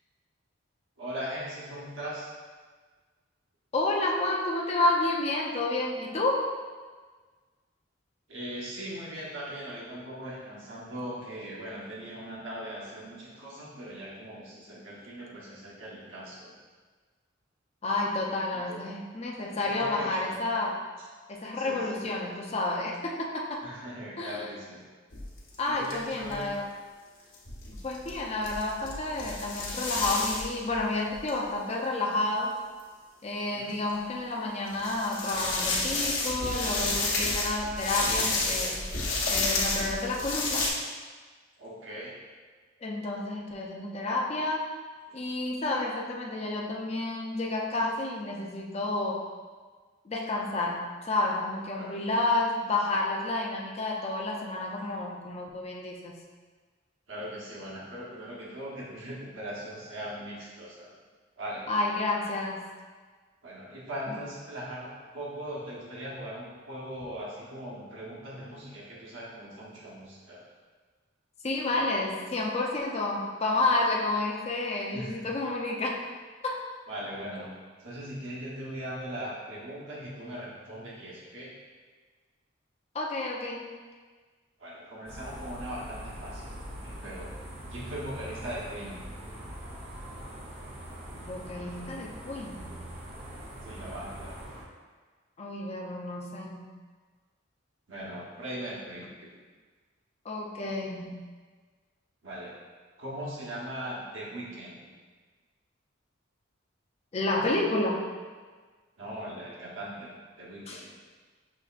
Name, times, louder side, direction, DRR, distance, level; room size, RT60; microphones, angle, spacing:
voice 1, 1.0-2.3 8.3-16.5 18.5-18.8 19.7-20.4 21.5-22.1 23.6-24.8 25.7-26.5 33.5-33.7 41.6-42.2 51.7-51.9 57.1-60.9 61.4-61.7 63.4-70.4 74.9-75.2 76.9-77.5 77.8-81.5 84.6-87.3 87.7-89.0 93.6-94.4 97.9-99.3 102.2-102.6 103.0-104.9 109.0-110.9, equal, 75° right, -5 dB, 1.0 m, -40 dB
voice 2, 3.7-6.5 17.8-20.8 21.3-23.7 24.2-24.4 25.6-26.7 27.8-32.6 33.2-38.8 39.3-40.7 42.8-44.7 45.1-49.3 50.1-56.1 61.7-62.7 71.4-76.1 76.4-76.7 82.9-83.7 91.1-92.7 95.4-96.7 100.2-101.2 107.1-108.0 110.7-110.8, left 2 dB, 35° left, -1 dB, 0.5 m, -30 dB
walking in leaves, 25.1-25.5 25.8-25.9 26.2-26.4 27.3-31.3 32.8-32.9 33.7-33.8 34.7-40.7, left 3 dB, 70° left, 1.0 m, -30 dB
sound 1, 85.1-94.6, right 1 dB, 30° right, 0.6 m, -42 dB
6.3 x 3.2 x 2.4 m, 1.5 s
head